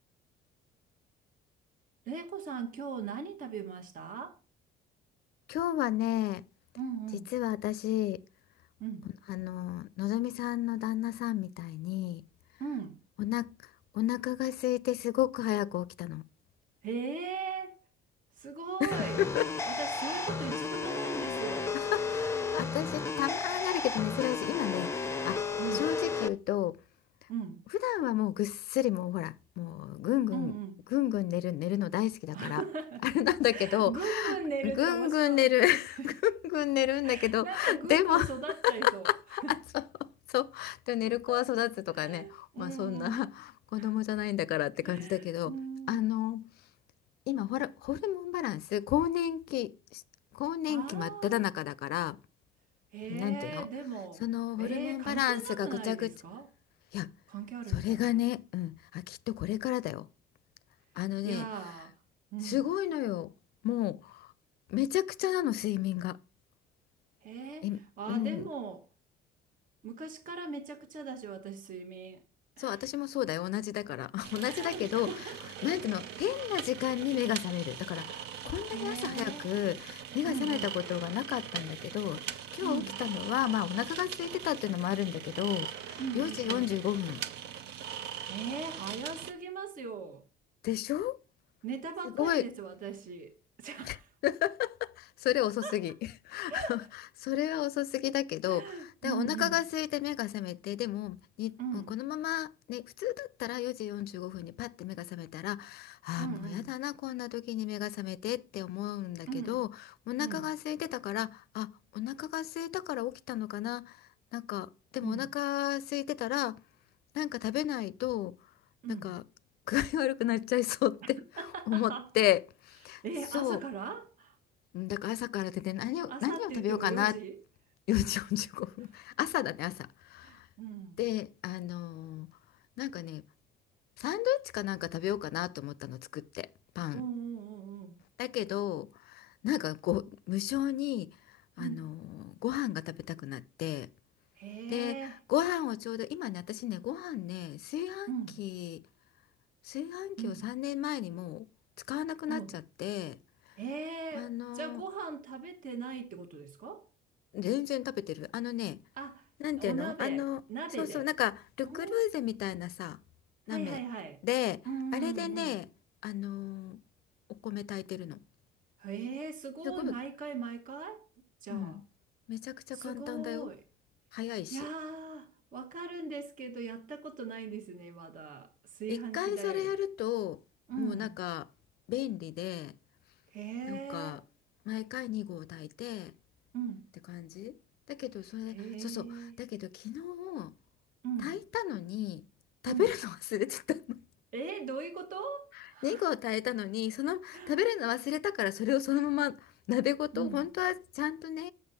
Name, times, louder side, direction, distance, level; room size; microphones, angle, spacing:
voice 1, 2.1-4.4 6.8-7.3 8.8-9.1 12.6-13.0 16.8-17.8 18.4-19.2 19.7-21.8 25.6-25.9 27.3-27.6 30.3-30.7 32.3-33.0 33.5-36.1 37.0-39.1 39.4-39.5 41.0-41.4 42.0-43.3 43.8-43.9 44.8-46.0 50.7-51.5 52.9-54.2 54.6-56.5 57.3-58.1 61.2-62.0 62.3-62.6 67.2-67.7 68.0-68.8 69.8-72.2 72.6-72.8 74.4-75.6 78.7-79.5 80.2-80.7 82.6-83.0 86.0-86.7 88.3-90.2 91.6-94.1 95.6-95.8 96.5-96.8 98.4-99.5 101.6-101.9 106.2-106.7 109.3-109.7 110.2-110.5 115.0-115.3 118.8-119.1 121.4-122.1 122.8-124.4 126.1-127.3 127.9-128.1 130.2-131.0 136.9-138.0 141.6-141.9 144.4-145.2 148.1-148.4 150.2-150.5 152.3-152.5 153.6-156.8 159.0-161.1 161.7-162.1 163.5-164.2 164.6-165.5 168.8-171.0 171.4-171.8 172.7-173.6 174.5-179.8 180.7-181.2 183.3-184.2 186.5-186.8 188.5-189.4 191.0-191.4 192.7-192.9 194.3-196.1 197.3-197.6 200.1-200.4, right 6 dB, 55° right, 1.2 m, -39 dB
voice 2, 5.5-6.4 7.3-8.2 9.3-12.2 13.2-13.6 13.9-16.2 18.8-19.5 21.7-25.4 25.8-26.8 27.7-30.5 30.9-32.6 33.0-34.4 34.6-38.3 38.6-45.5 45.9-46.5 47.3-50.0 50.3-52.2 53.1-53.7 54.2-56.1 56.9-57.1 57.7-60.1 61.0-61.5 62.4-63.3 63.6-64.3 64.7-66.2 67.6-67.8 68.1-68.4 72.6-75.1 75.6-87.2 90.6-91.2 92.0-92.4 93.8-94.0 94.2-96.8 97.2-109.7 110.1-116.6 117.1-118.4 118.9-119.2 119.7-121.2 121.7-123.0 123.3-123.6 124.7-127.2 127.9-130.5 131.0-132.3 132.8-133.2 134.0-136.5 136.8-137.0 138.2-141.2 141.6-143.9 144.7-148.1 148.4-148.8 149.6-151.5 151.9-153.2 154.1-154.8 157.3-158.8 159.4-160.4 160.8-163.0 163.5-163.8 164.2-164.6 164.9-165.7 166.0-166.8 167.3-168.2 169.6-169.9 171.5-171.8 172.3-173.5 174.1-174.6 178.9-180.4 180.8-181.4 181.9-182.7 183.7-184.2 184.7-186.1 187.1-187.6 187.9-189.1 189.4-190.5 191.2-192.2 192.6-194.0 195.8-201.5, left 14 dB, 70° left, 0.4 m, -32 dB
sound 1, 18.9-26.3, left 4 dB, 15° left, 0.5 m, -33 dB
sound 2, 74.2-89.3, right 9 dB, 80° right, 0.7 m, -41 dB
7.0 x 6.6 x 5.4 m
cardioid pair, 110°, 17 cm